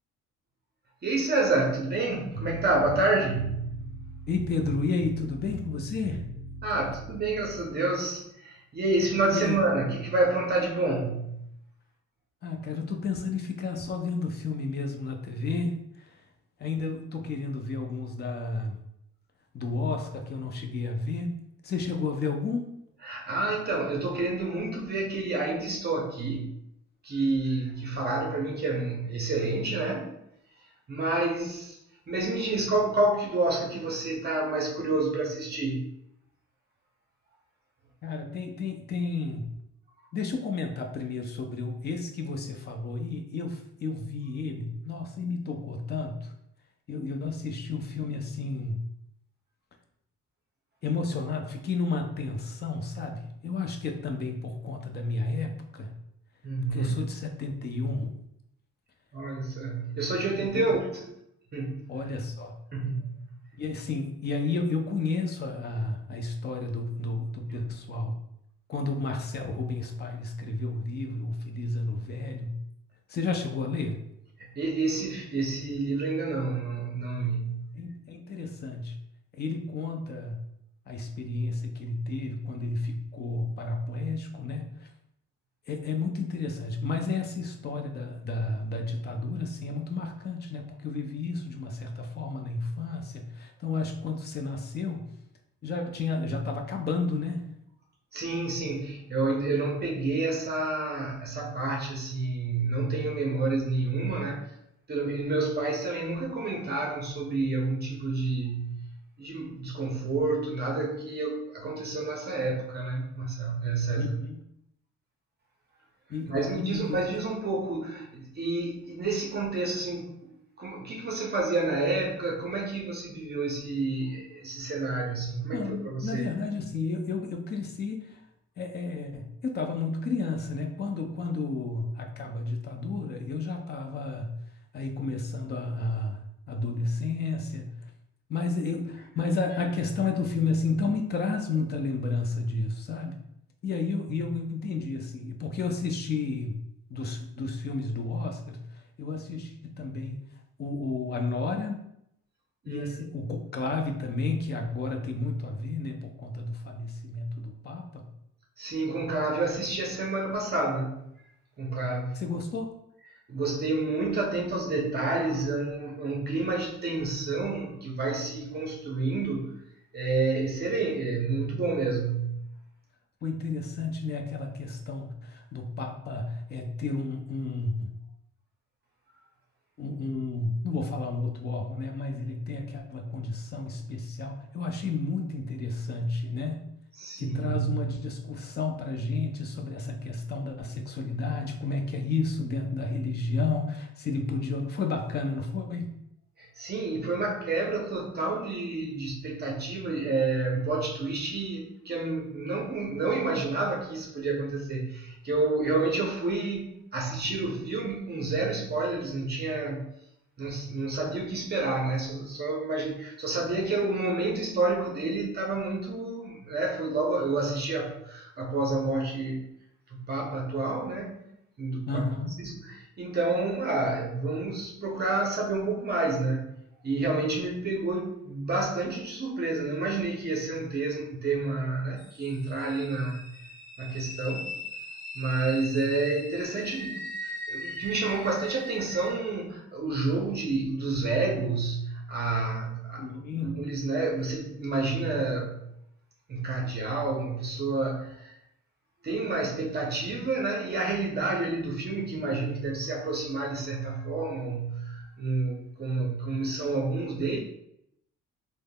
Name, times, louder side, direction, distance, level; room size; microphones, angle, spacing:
voice 1, 1.0-3.9 6.6-11.5 23.0-26.5 27.0-30.2 30.9-31.8 32.1-35.9 56.4-57.0 59.1-61.1 61.5-61.9 62.7-63.2 74.6-77.7 98.1-104.6 104.9-108.9 109.2-114.2 116.3-120.3 120.6-126.3 152.6-152.9 158.6-161.1 161.6-162.2 163.3-169.6 169.9-172.5 187.0-188.0 196.4-209.9 210.4-219.5 220.0-221.3 221.6-222.1 222.4-226.6 226.8-233.4 233.8-234.6 235.1-243.1 243.4-245.7 246.3-248.4 249.0-257.4, right 3 dB, 35° right, 0.5 m, -29 dB
sound 1, 2.3-7.7, right 1 dB, 90° left, 0.7 m, -39 dB
voice 2, 4.3-6.2 9.3-9.6 12.4-15.8 16.1-16.2 16.6-18.8 19.5-22.7 38.0-39.4 40.1-46.3 46.9-48.8 50.8-55.9 56.7-58.1 60.4-60.7 61.9-62.5 63.6-68.1 68.7-72.6 73.1-74.0 77.8-79.0 79.3-80.4 80.9-84.9 85.7-95.1 95.6-97.4 114.0-114.4 116.1-117.0 125.5-128.2 128.6-134.3 134.7-136.2 136.5-137.7 138.3-143.2 143.6-146.6 146.9-148.6 149.0-150.2 150.6-151.8 152.7-158.1 162.2-162.7 173.2-178.0 179.8-186.7 187.2-196.0 221.9-222.4 243.0-243.6, left 3 dB, 35° left, 0.5 m, -32 dB
sound 2, 232.0-239.1, equal, ahead, 1.4 m, -40 dB
3.4 x 2.1 x 2.2 m
cardioid pair, 90°, 30 cm